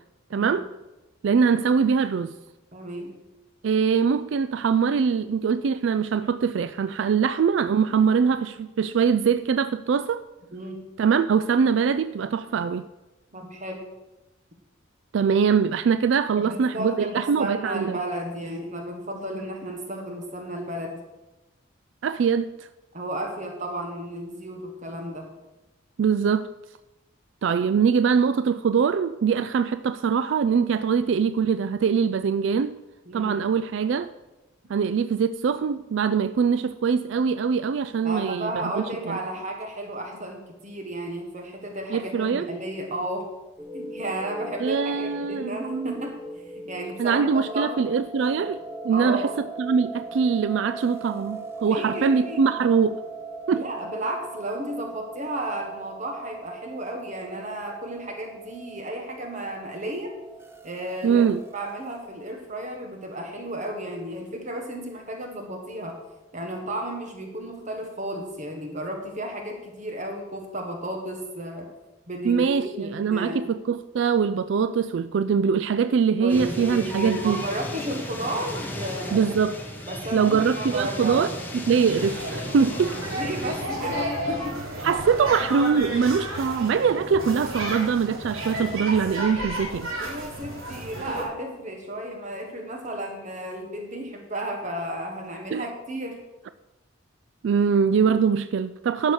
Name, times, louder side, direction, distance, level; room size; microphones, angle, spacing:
voice 1, 0.3-0.7 1.2-2.4 3.6-10.2 11.0-12.9 15.1-18.0 22.0-22.5 26.0-26.5 27.4-32.7 33.1-34.1 34.7-39.2 41.9-42.5 44.6-46.0 47.0-48.6 48.8-53.0 53.5-53.7 61.0-61.4 72.2-77.4 79.1-79.6 80.1-83.0 84.8-89.9 95.5-95.6 97.4-99.1, right 6 dB, 60° right, 0.3 m, -23 dB
voice 2, 2.7-3.1 10.5-10.8 13.3-13.8 16.4-21.0 22.9-25.3 33.1-33.4 38.0-43.3 43.7-46.2 46.7-47.2 47.5-47.8 48.9-49.3 51.6-52.5 53.5-60.1 60.6-61.2 61.5-66.0 66.3-71.7 72.1-73.5 76.2-79.3 79.9-81.4 83.1-84.6 85.1-85.3 90.0-96.2, right 1 dB, 35° right, 1.4 m, -33 dB
sound 1, 43.6-62.0, right 2 dB, 10° right, 0.8 m, -39 dB
sound 2, 76.3-83.6, equal, 10° left, 1.3 m, -35 dB
sound 3, 82.0-91.2, right 1 dB, 85° right, 3.0 m, -32 dB
11.0 x 6.6 x 6.3 m
head